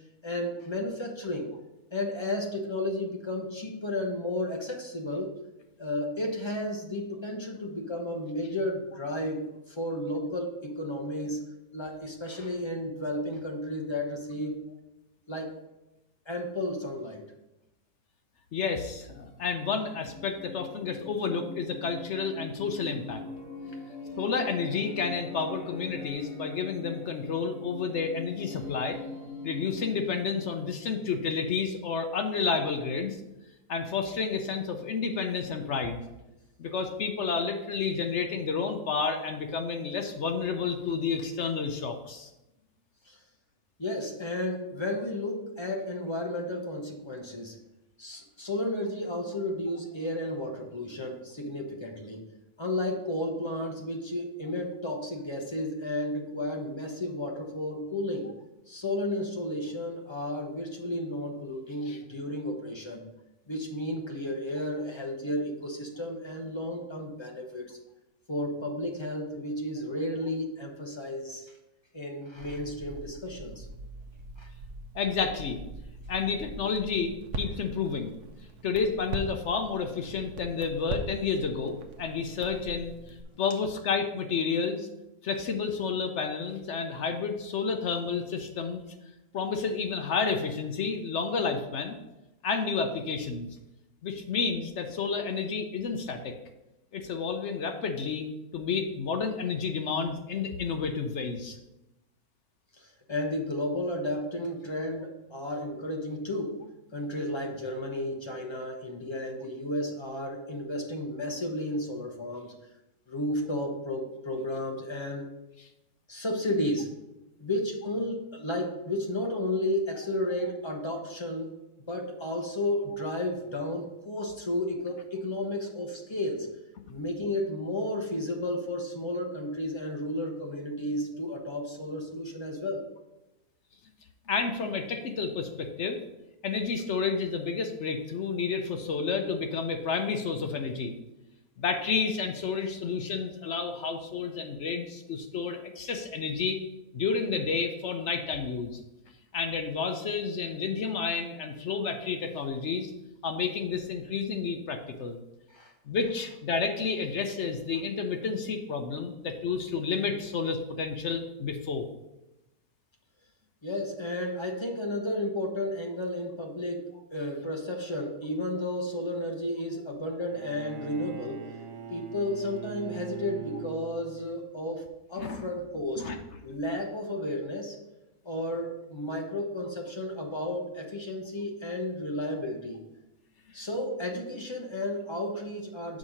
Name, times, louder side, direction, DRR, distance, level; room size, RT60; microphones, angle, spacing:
voice 1, 0.2-1.5 1.9-5.3 5.8-11.4 11.7-14.6 15.3-15.6 16.3-17.2 43.1-43.2 43.8-47.6 48.0-52.2 52.6-58.3 58.7-63.0 63.5-67.8 68.3-71.5 71.9-73.7 74.4-74.5 102.8-106.6 106.9-112.5 113.1-115.3 116.1-116.9 117.4-121.5 121.9-126.5 126.9-132.8 155.5-155.7 163.6-171.5 171.9-176.1 176.4-177.8 178.2-182.8 183.5-186.0, left 1 dB, 25° left, 2 dB, 0.6 m, -33 dB
voice 2, 18.5-23.2 24.2-29.0 29.4-33.2 33.7-36.0 36.6-42.3 61.9-62.0 74.9-75.6 76.1-78.1 78.6-84.9 85.2-88.8 89.3-92.0 92.4-93.5 94.0-96.3 96.9-98.3 98.5-101.6 134.3-136.0 136.4-140.9 141.6-146.6 146.9-148.8 149.3-152.9 153.2-155.2 155.9-161.9 175.2-175.5 176.0-176.1, left 5 dB, 60° left, 5 dB, 0.8 m, -30 dB
sound 1, 19.1-30.5, left 3 dB, 80° left, 2.2 m, -42 dB
Crackle, 72.4-83.2, right 2 dB, 85° right, 1.3 m, -41 dB
Bowed string instrument, 170.3-174.4, right 8 dB, 65° right, 0.7 m, -42 dB
6.4 x 4.2 x 5.0 m, 0.94 s
omnidirectional pair, 1.6 m